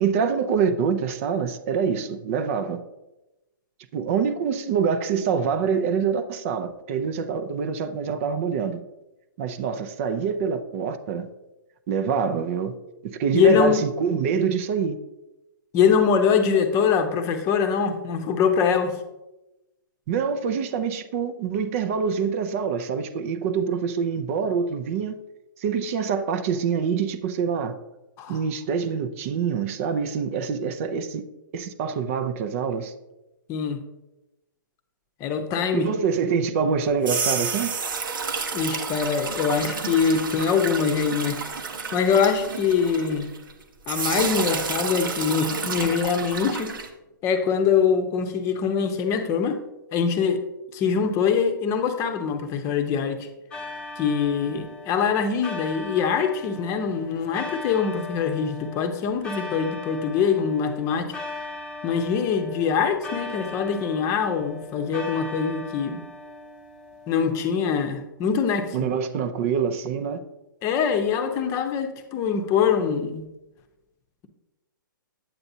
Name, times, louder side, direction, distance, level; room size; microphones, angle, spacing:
voice 1, 0.0-2.8 3.9-8.8 9.4-11.3 11.9-12.7 13.0-15.0 20.1-25.2 25.6-27.7 28.3-31.3 31.5-32.9 35.7-37.7 68.7-70.2, right 6 dB, 40° right, 0.6 m, -25 dB
voice 2, 13.3-13.8 15.7-19.0 28.2-28.4 33.5-33.8 35.2-35.9 38.5-41.4 41.9-43.3 43.9-46.7 47.2-49.6 49.9-50.4 50.7-53.3 54.0-61.2 61.8-66.0 67.1-68.9 70.6-73.2, left 6 dB, 25° left, 0.8 m, -23 dB
Kitchen sink - water being turned on and running, 36.8-43.5 43.8-46.9, right 5 dB, 80° right, 1.1 m, -30 dB
sound 1, 53.5-67.4, left 3 dB, 10° left, 1.2 m, -39 dB
8.8 x 7.8 x 2.7 m
hypercardioid pair, 130°, 11 cm